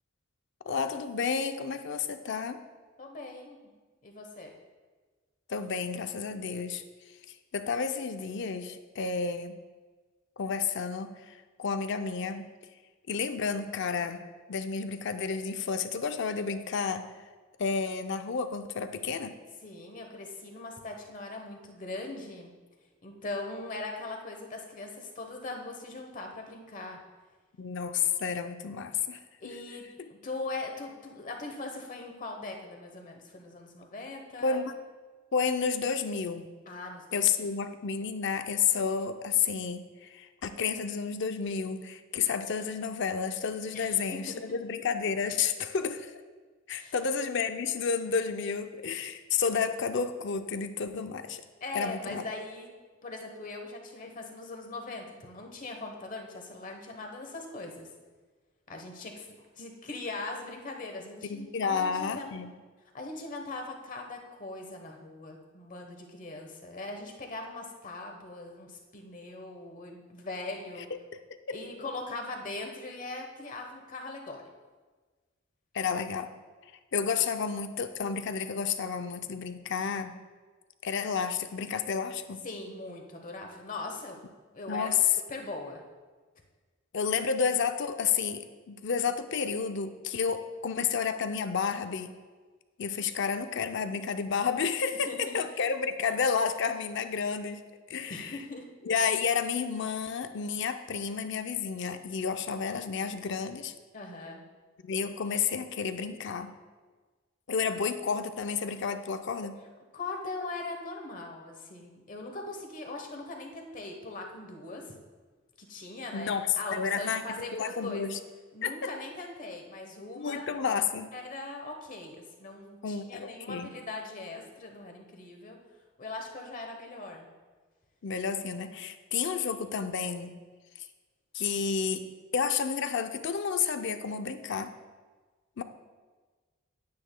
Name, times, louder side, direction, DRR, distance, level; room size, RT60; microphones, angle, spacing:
voice 1, 0.7-2.6 5.5-6.8 7.5-9.6 10.4-12.5 13.1-14.2 14.5-17.1 17.6-19.4 27.6-29.2 30.0-30.1 34.4-34.7 35.3-36.5 37.1-46.1 46.7-51.4 51.7-52.2 61.2-62.5 71.1-71.2 75.7-76.3 76.9-80.1 80.8-82.4 84.7-85.0 86.9-92.1 92.8-98.3 98.8-103.7 104.8-106.6 107.5-109.6 116.1-117.2 117.5-118.2 118.6-118.9 120.2-121.1 122.8-123.7 128.0-130.3 130.8-130.9 131.3-132.1 132.3-134.7 135.6-135.7, left 6 dB, 60° left, 9 dB, 0.5 m, -31 dB
voice 2, 3.0-3.7 4.0-4.5 19.6-22.5 23.0-27.0 29.4-34.7 36.7-37.5 43.7-44.6 46.8-46.9 51.6-52.7 53.0-57.9 58.7-62.3 62.9-70.9 71.5-74.5 82.4-84.2 84.5-84.9 85.3-85.8 95.1-95.4 98.1-98.7 103.9-104.4 109.9-114.9 115.6-118.1 118.5-120.5 121.1-125.6 126.0-127.3, left 2 dB, 40° left, 3 dB, 1.1 m, -40 dB
10.0 x 9.5 x 2.2 m, 1.4 s
head